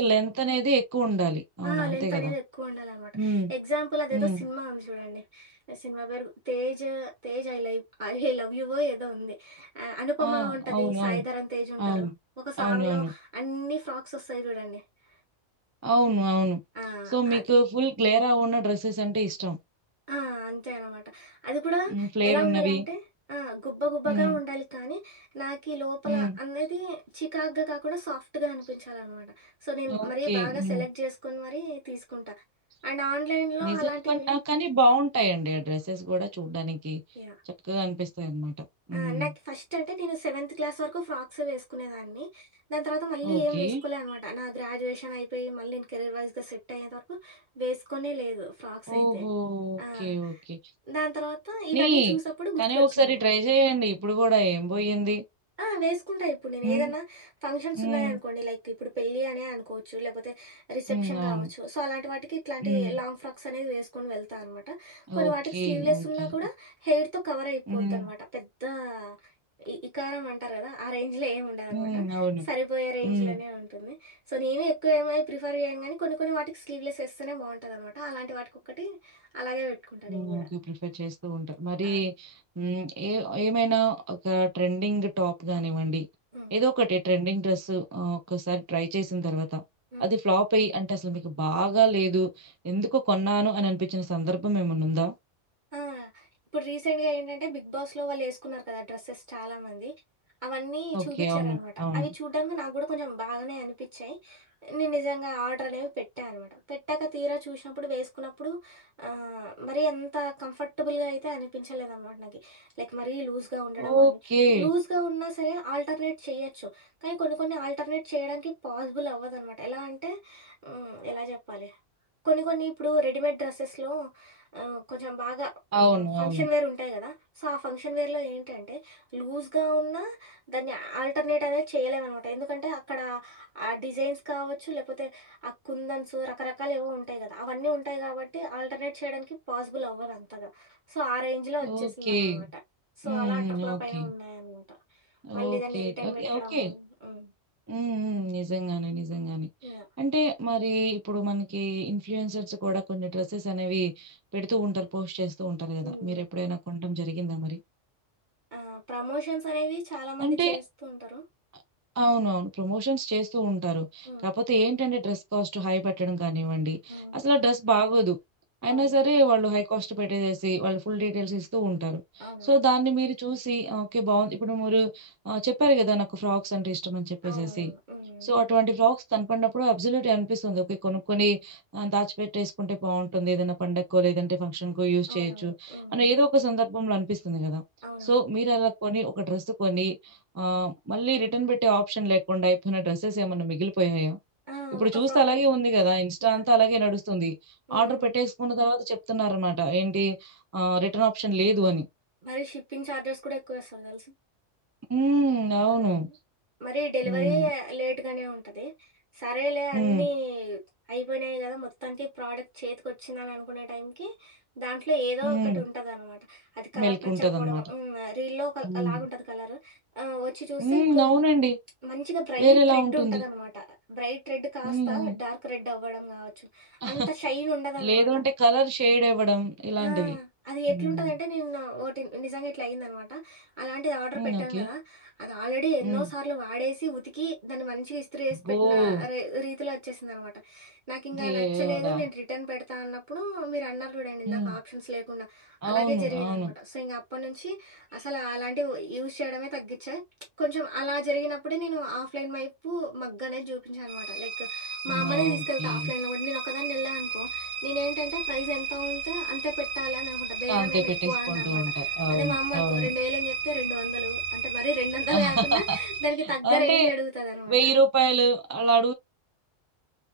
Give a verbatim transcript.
Length అనేది ఎక్కువుండాలి. ఆ! అవును. అంతే లెంత్ గదా! అనేది ఎక్కువుండాలనమాట. హ్మ్. ఎగ్జాంపుల్ అదేదో హ్మ్. సినిమా ఉంది చూడండి. ఆ సినిమా పేరు 'Tej Tej I live I love you' ఏదో ఉంది. ఆహ్, ఆ! అనుపమ ఉంటది. అవునవును. సాయిధరమ్ తేజ్ ఉంటారు. అవును. ఒక సాంగ్‌లో అవునవును. అన్ని ఫ్రాక్స్ ఒస్తాయి చూడండి. అవును. అవును. ఆ! సో, మీకు అది. ఫుల్ గ్లేరా ఉన్న డ్రెసెస్ అంటే ఇష్టం. ఆ! అంతే అనమాట. అది కూడా హ్మ్. ఎలా ఫ్లేర్ ఉన్నవి. ఉండాలంటే ఆ! గుబ్బ గుబ్బగా హ్మ్. ఉండాలి కానీ, నాకీ లోపల హ్మ్. అనేది చికాకుగా కాకుండా సాఫ్ట్‌గా అనిపించాలనమాట. సో, నేను మరీ ఓకే. బాగా హ్మ్. సెలెక్ట్ చేసుకొని మరీ తీసుకుంటా. అండ్ ఆన్‌లైన్‌లో నిజం కన్ అలాంటివి ఆహ్, కానీ బావుంటాయండి ఆ డ్రెసెస్ గూడా చూడ్డానికి యాహ్! చక్కగా అనిపిస్తాయన్నమాట. ఆ! హ్మ్. నాకు ఫస్ట్ అంటే నేను సెవెంత్ క్లాస్ వరకు ఫ్రాక్స్ వేసుకునేదాన్ని. దాని తర్వాత మళ్ళీ ఏం ఓకే. వేసుకోలే అనమాట. నా గ్రాడ్యుయేషన్ అయిపోయి మళ్ళీ నేను కెరీర్ వైస్‌గా సెట్ అయ్యేంత వరకు వేసుకోనే లేదు ఫ్రాక్స్ అయితే. ఓహో! ఆ! ఓకే. ఓకే. దాని తర్వాత కానీ, ఇవన్నీ చూసినప్పుడు కానీ ఒకసారి గుర్తుకొచ్చింది. ట్రై చేయండి. ఇప్పుడు గూడా ఏం పోయింది. ఆ! వేసుకుంటా ఇప్పుడు నేను హ్మ్. ఏదన్నా ఫంక్షన్స్ హ్మ్. ఉన్నాయనుకోండి, లైక్ ఇప్పుడు పెళ్లి అనే అనుకోవచ్చు, లేకపోతే హ్మ్. రిసెప్షన్ అవును. కావచ్చు. సో, అలాంటి వాటికి ఇట్లాంటి హ్మ్. లాంగ్ ఫ్రాక్స్ అనేది వేసుకొని వెళ్తా అనమాట. కొన్ని వాటికి ఓకే. స్లీవ్‌లెస్ ఉన్నా ఓకే. కూడా హెయిర్‌తో కవర్ హ్మ్. అయిపోద్దనమాట. పెద్ద ఇ ఇకారం అంటారు కదా! ఆ రేంజ్‌లో ఏమి ఉండదనమాట. హ్మ్. అవును. సరిపోయే హ్మ్. రేంజ్‌లోనే ఉంటుంది. సో, నేను ఎక్కువ ఏమి ప్రిఫర్ చేయను గానీ, కొన్ని కొన్ని వాటికి స్లీవ్‌లెస్ ఏస్తేనే బావుంటదనమాట. అలాంటి వాటికొక్కటి అలాగే పెట్టుకుంటా నేను హ్మ్. గూడా. ఓకే. ప్రిఫర్ చేస్తూ ఉంటారు. మరి ఆ! హ్మ్. ఏ ఏమైనా ఒక ట్రెండింగ్ టాప్ గానివ్వండి, హ్మ్. ఏదో ఒకటి ట్రెండింగ్ డ్రెస్ ఆహ్, ఒక్కసారి ట్రై చేసిన తర్వాత హ్మ్. అది ఫ్లాప్ అయ్యి అంటే అసలు మీకు బాగా లేదు, ఎందుకో కొన్నాను అని అనిపించిన సందర్భం ఏమన్నా ఉందా? ఆ! ఇప్పుడు రీసెంట్‌గా ఏంటంటే 'బిగ్ బాస్‌లో' వాళ్ళేసుకున్నారు కదా! డ్రెసెస్ చాలామంది. అవన్నీ ఓకే. అవును. చూపిచ్చారనమాట. అవును. అవి చూడ్డానికి నాకు గూడా కొంచెం బాగానే అనిపిచ్చాయి. నేను నిజంగా ఆర్డర్ అనేవి పెట్టా అనమాట. పెట్టాక తీరా చూసినప్పుడు, వేసుకున్నప్పుడు ఆహ్, మరీ అంత కంఫర్టబుల్‌గా అయితే అనిపించలేదనమాట నాకి. లైక్ మరీ లూజ్‌గా ఉండడం గానీ, ఓకే. లూజ్‌గా ఉన్నా సరే ఆల్టర్‌నేట్ చేయొచ్చు. కానీ కొన్ని కొన్ని ఆల్టర్‌నేట్ చేయడానికి పాసిబుల్ అవ్వదనమాట. ఎలా అంటే హ్మ్, ఎలా జెప్పాలి? కొన్ని కొన్ని ఇప్పుడు రెడీమేడ్ డ్రెసెస్‌లో ఆహ్, కొంచెం బాగా హ్మ్, అవును. అవును. ఫంక్షన్ వేర్ ఉంటాయి గదా! సో, ఆ ఫంక్షన్ వేర్‌లో ఏంటంటే లూజ్‌గా ఉన్నా దాన్ని ఆల్టర్‌నేట్ అనేది చేయలేమనమాట. ఎందుకంటే అక్కడ ఆ డిజైన్స్ కావచ్చు, లేకపోతే ఆ కుందన్స్ రకరకాలేవో ఉంటాయి గదా! అవన్నీ ఉంటాయి గాబట్టి ఆల్టర్‌నేట్ చేయడానికి పాసిబుల్ అవ్వదు అంతగా. సో, ఆ రేంజ్‌లో ఓకే. వచ్చేసిందనమాట. సో, అలా హ్మ్. Utter flop okay. అయినవి ఉన్నాయనమాట. మళ్ళీ దాన్ని ఓకే. Return okay. ఓకే. పెట్టడము. హ్మ్. హ్మ్. హ్మ్. నిజంగానే. నిజంగానే. యాహ్! అంటే మరి ఇప్పుడు మనకి ఇన్‌ఫ్లుయెన్సర్స్ కూడా కొన్ని డ్రెసెస్ అనేవి పెడుతూ ఉంటారు. పోస్ట్ చేస్తూ ఉంటారు గదా! హ్మ్. మీరెప్పుడైనా కొనటం జరిగిందా మరి? ఆ! ప్రమోషన్స్ అనేవి చాలా మంది అంటే చేస్తూ ఉంటారు. అవునవును. ప్రమోషన్స్ చేస్తూ ఉంటారు. హ్మ్. కాపోతే ఏంటంటే డ్రెస్ కాస్ట్ హై పెట్టడం కానివ్వండి, హ్మ్. అసలు ఆ డ్రెస్ బాగోదు. అయినా అవును. సరే వాళ్ళు హై కాస్ట్ పెట్టేసేసి వాళ్ళు ఫుల్ డీటెయిల్స్ ఇస్తూ ఉంటారు. సో, అవునవును. దాన్ని మీరు చూసి ఆ, ఓకే. బావుంది. ఇప్పుడు మీరు ఆహ్, చెప్పారు గదా! నాకు ఫ్రాక్స్ అంటే ఇష్టమని చెప్పేసేసి. అవునవును. హ్మ్. సో, అటువంటి ఫ్రాక్స్ కనపడినప్పుడు అబ్సల్యూట్‌లీ అనిపిస్తుంది. ఓకే. కొనుక్కొని ఆహ్, దాచిపెట్టేసుకుంటే బావుంటుంది. ఏదైనా పండక్కో, లేదంటే ఫంక్షన్‌కో యూజ్ చేయొచ్చు అవునవును. హ్మ్. అని ఏదో ఒక సందర్భంలో అనిపిస్తుంది గదా! సో, అవునవును. మీరలా కొని ఒక డ్రెస్ కొని ఆహ్, మళ్ళీ రిటర్న్ పెట్టే ఆప్షన్ లేకుండా అయిపోయిన డ్రెసెస్ ఏమన్నా మిగిలిపోయాయా? ఆ! ఇప్పుడు ఒక చూస్తే ఫ్రాక్ అలాగే ఉంది గదా! Insta yeah! అంతా అలాగే నడుస్తుంది. హ్మ్. ఆర్డర్ పెట్టేసుకున్న తర్వాత చెప్తున్నారన్నమాట. ఏంటి ఆహ్, రిటర్న్ ఆప్షన్ లేదు అని. మరి షిప్పింగ్ చార్జెస్ కూడా ఎక్కువేస్తారు తెలుసా? హ్మ్. ఆ! అవును. మరి డెలివరీ హ్మ్. లేట్‌గానే ఉంటది. సరేలే హ్మ్. అన్నీ అయిపోయినాయి గదా! మొత్తానికి ప్రోడక్ట్ చేతికొచ్చిందని అనుకునే టైంకి దాంట్లో ఏదో ఒకటి హ్మ్. ఉంటదనమాట. అది కలర్ మెలిక నచ్చకపోవడం ఉంటదన్నమాట. హ్మ్. రీల్‌లో ఒక హ్మ్. లాగుంటది కలరు. ఆహ్, వచ్చి చూస్తే హ్మ్. ఇప్పుడు అవునండి. మంచిగా బ్రైట్ వేరేలా రెడ్ ఉంటుంది. ఉంటదనమాట. బ్రైట్ రెడ్ కాస్త హ్మ్. హ్మ్. డార్క్ రెడ్ అవ్వడం గావచ్చు. అంత షైన్ లేదు ఉండదనమాట. అంటే కలర్ షేడ్ ఇవ్వడం ఆ! ఇలాంటివి. అది హ్మ్. ఎట్లుంటదంటే నిన్న ఓటి నిజంగా ఇట్లా అయిందనమాట. అలాంటిది ఆర్డర్ హ్మ్. పెట్టాం ఓకే. గదా! అది ఆల్రెడీ ఎన్నో హ్మ్. సార్లు వాడేసి, ఉతికి దాన్ని మంచిగా ఇస్త్రీ ఏసి అబ్బో! పెట్టిన రే రీతిలో వచ్చేసిందనమాట. నాకింకా నచ్చలేదు. దేవుడా! నేను రిటర్న్ పెడతా అన్నప్పుడు మీరన్నారు చూడండి ఇందాక హ్మ్. ఆప్షన్స్ లేకుండా, అలాగే అవును. అవును. జరిగిందనమాట. సో, ఇంక అప్పటినుంచి అసలు అలాంటివి యూజ్ చేయడమే తగ్గిచ్చా. కొంచెం అలా జరిగినప్పుడే నేను ఆఫ్‌లైన్ వైపు మగ్గనేది చూపించా అనమాట. లైక్ మా హ్మ్. అమ్మనే తీసుకెళ్తా ఓకే. ఆఫ్‌లైన్‌లో కూడా. నేనొక్కదాన్ని ఎళ్ళా అనుకో నేనేంటంటే ప్రైస్ ఎంత ఉంటే అంతే పెట్టాలి అని అనుకుంటా. బేరం అంతే ఏమి ఎక్కువ పెట్టేసుకుంటూ ఆడననమాట. ఉంటారు. అదే అవును. మా అమ్మ అనుకో అవును. రెండు వేలు అని చెప్తే రెండు వందలు అంటే మరీ రెండు వందలు కాకున్నా దానికి తగ్గ అంటే రేంజ్ రూ. అడుగుతదనమాట. వెయ్యి అలా అడుగు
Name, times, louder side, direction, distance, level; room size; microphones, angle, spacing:
voice 1, 0.0-2.3 3.1-3.5 4.1-4.4 10.2-11.2 11.8-12.1 12.6-13.1 15.8-16.6 17.1-19.6 21.9-22.9 24.0-24.4 26.0-26.4 29.9-30.9 33.6-37.0 37.7-39.3 43.2-43.8 48.9-50.6 51.7-52.2 52.6-55.2 56.6-56.9 57.8-58.2 60.9-61.5 62.6-63.0 65.1-66.3 67.7-68.1 71.7-72.5 73.0-73.4 80.1-86.1 86.5-89.6 90.0-95.1 100.9-102.1 113.8-114.7 125.7-126.5 141.6-142.5 143.0-144.1 145.2-146.7 147.7-149.5 150.0-157.6 160.2-160.6 162.0-168.2 168.6-177.7 178.2-187.6 188.0-194.2 194.7-197.4 197.7-201.9 204.9-206.1 207.1-207.5 209.7-210.1 215.2-215.6 216.7-217.6 218.6-219.1 220.6-221.6 222.4-223.2 224.6-225.2 226.8-227.1 227.8-230.2 230.7-231.1 234.1-234.7 235.8-236.1 238.5-239.0 241.1-242.0 244.3-244.6 245.6-246.5 254.9-255.9 260.5-262.9 265.1-265.8 266.4-266.9 267.5-268.9, right 2 dB, 20° right, 0.5 m, -26 dB
voice 2, 1.6-12.1 12.4-14.8 16.7-17.4 20.1-23.0 23.3-32.3 32.8-34.4 37.1-37.4 38.9-49.2 49.8-50.4 50.9-53.1 55.6-69.3 69.6-78.5 78.8-80.6 81.8-82.1 86.3-86.5 89.9-90.1 95.7-96.3 96.5-99.9 100.4-114.2 114.5-121.8 122.2-142.4 143.0-144.6 145.3-147.3 149.6-149.9 155.8-156.2 158.5-161.2 164.1-164.3 166.9-167.2 168.7-169.0 172.2-172.5 177.2-178.3 185.1-186.1 187.8-188.2 194.5-195.2 196.2-196.5 197.7-198.1 202.2-204.1 205.6-205.9 206.6-208.7 209.1-210.6 210.9-221.1 221.8-223.6 223.9-228.2 229.8-250.0 250.4-267.7, right 1 dB, 40° right, 1.2 m, -32 dB
sound 1, 253.9-266.1, right 6 dB, 70° right, 1.3 m, -33 dB
4.0 x 3.5 x 2.8 m
omnidirectional pair, 1.3 m